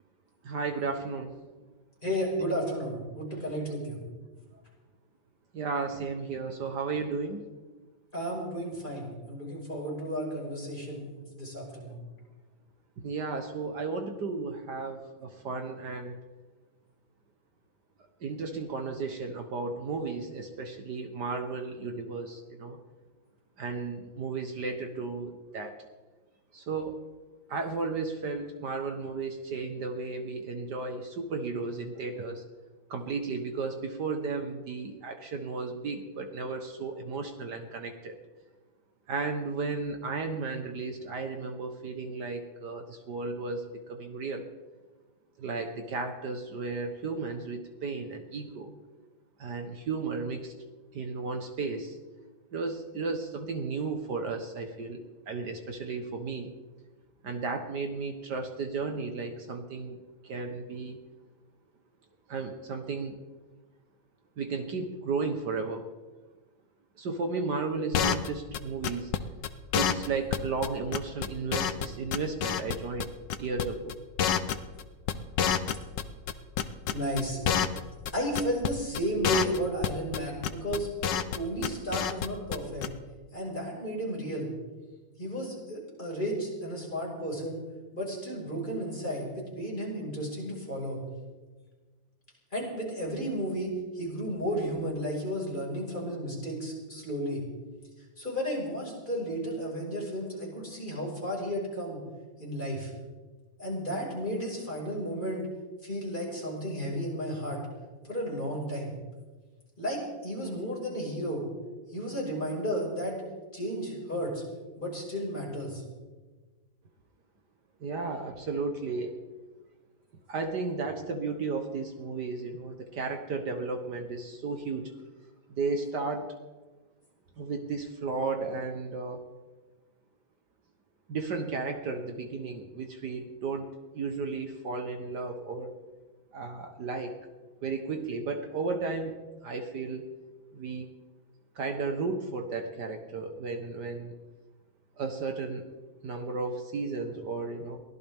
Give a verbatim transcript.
Hi, good afternoon. Hey, good afternoon. Good to connect with you. Yeah, same here. So, how are you doing? I'm doing fine. I'm looking forward to our conversation this afternoon. Yeah, so I wanted to have a fun and interesting conversation about movies, especially Marvel Universe, you know, and movies related to that. So, I've always felt Marvel movies change the way we enjoy superheroes in theaters completely because before them the action was big but never so emotional and connected. And when Iron Man released, I remember feeling like uh, this world was becoming real. Like the characters were humans with pain and ego and humor mixed in one space. It was it was something new for us, I feel. I mean, especially for me. And that made me trust the journey like something can be um, something we can keep growing forever. So for me, Marvel is not just movies. It's like long emotional invest this investment I joined years ago. Nice. I felt the same way about Iron Man because Tony Stark was not perfect and that made him real. He was a rich and a smart person but still broken inside, which made him interesting to follow. And with every movie, he grew more human, like he was learning from his mistakes slowly. So when I watched the later Avenger films, I could see how far he had come in life. And that made his final moment feel like something heavy in my heart for a long time. Like he was more than a hero, he was a reminder that change hurts but still matters. Yeah, absolutely. I think that's the beauty of these movies, you know, the character development is so huge. They start with this flawed and uh, different character at the beginning, which we don't usually fall in love or uh, like very quickly. But over time, I feel we kind of root for that character when when a certain number of seasons or you know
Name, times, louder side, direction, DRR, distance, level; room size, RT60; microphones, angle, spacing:
voice 1, 0.4-1.3 4.5-4.6 5.5-7.4 13.0-16.2 18.2-22.8 23.6-25.8 26.5-27.0 27.5-32.4 32.9-38.1 39.1-44.5 45.4-48.7 49.4-50.5 50.9-52.0 52.5-56.5 57.2-61.0 62.3-63.2 64.4-65.9 67.0-69.1 69.7-73.1 73.4-74.0 117.8-119.2 120.3-124.9 125.5-126.3 127.4-129.2 131.1-133.7 133.9-135.7 136.3-137.2 137.6-140.1 140.5-140.9 141.6-144.1 145.0-145.6 146.0-147.8, right 4 dB, 65° right, 5 dB, 1.7 m, -34 dB
voice 2, 2.0-4.0 8.1-11.1 11.4-12.0 76.9-77.4 78.1-80.9 81.3-82.9 83.3-84.5 85.2-87.6 87.9-91.0 92.5-93.7 93.9-97.4 98.2-102.0 102.4-102.9 103.6-105.5 105.8-107.6 108.1-108.9 109.8-111.5 111.9-113.2 113.5-114.4 114.8-115.8, equal, 25° left, -4 dB, 5.6 m, -33 dB
sound 1, 67.9-68.3 68.5-68.6 68.8-69.2 69.4-69.5 69.7-70.1 70.3-70.4 70.6-70.7 70.9-71.9 72.1-73.0 73.3-73.6 73.9-76.0 76.3-77.8 78.0-78.1 78.3-78.7 78.9-79.0 79.2-79.6 79.8-80.2 80.4-81.4 81.6-82.3 82.5-82.6 82.8-82.9, left 9 dB, 70° left, 1.5 m, -27 dB
23.0 x 17.0 x 3.6 m, 1.3 s
omnidirectional pair, 2.0 m